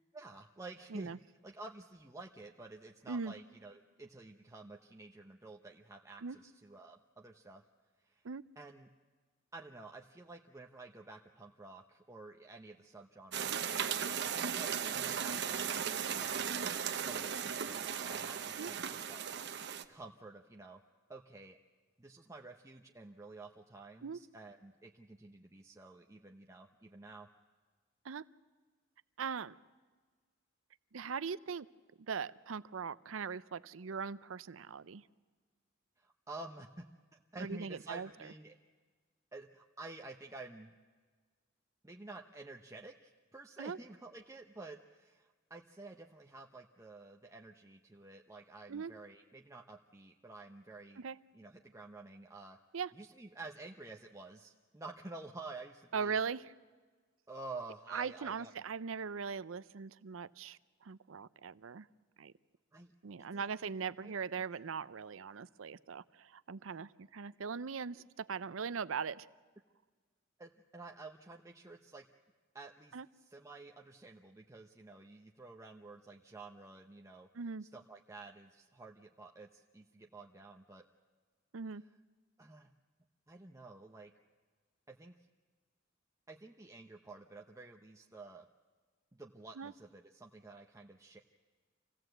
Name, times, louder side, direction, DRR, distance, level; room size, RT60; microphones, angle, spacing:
voice 1, 0.1-1.2 1.4-7.6 8.0-8.2 8.6-8.9 9.5-13.6 14.1-19.3 19.9-20.8 21.1-21.6 22.0-27.3 36.0-36.9 37.3-38.5 39.3-40.8 41.8-51.0 51.3-52.6 52.9-56.2 57.3-58.5 62.7-62.9 63.3-63.5 64.0-64.2 70.4-72.0 72.5-73.0 73.3-77.3 77.7-80.8 82.4-82.7 83.3-84.1 84.9-85.1 86.3-88.5 89.1-91.2, right 3 dB, 15° right, 1 dB, 0.8 m, -51 dB
sound 1, 13.3-19.8, right 7 dB, 60° right, 1.0 m, -37 dB
voice 2, 29.2-29.5 30.9-31.7 32.0-35.1 37.4-38.1 43.6-43.8 48.7-48.9 51.0-51.2 52.7-52.9 55.9-56.5 57.9-61.9 62.2-62.3 63.0-69.3 72.9-73.1 77.3-77.6 81.5-81.8 89.6-89.7, right 6 dB, 75° right, 17 dB, 0.6 m, -40 dB
26.5 x 16.5 x 7.9 m, 1.4 s
head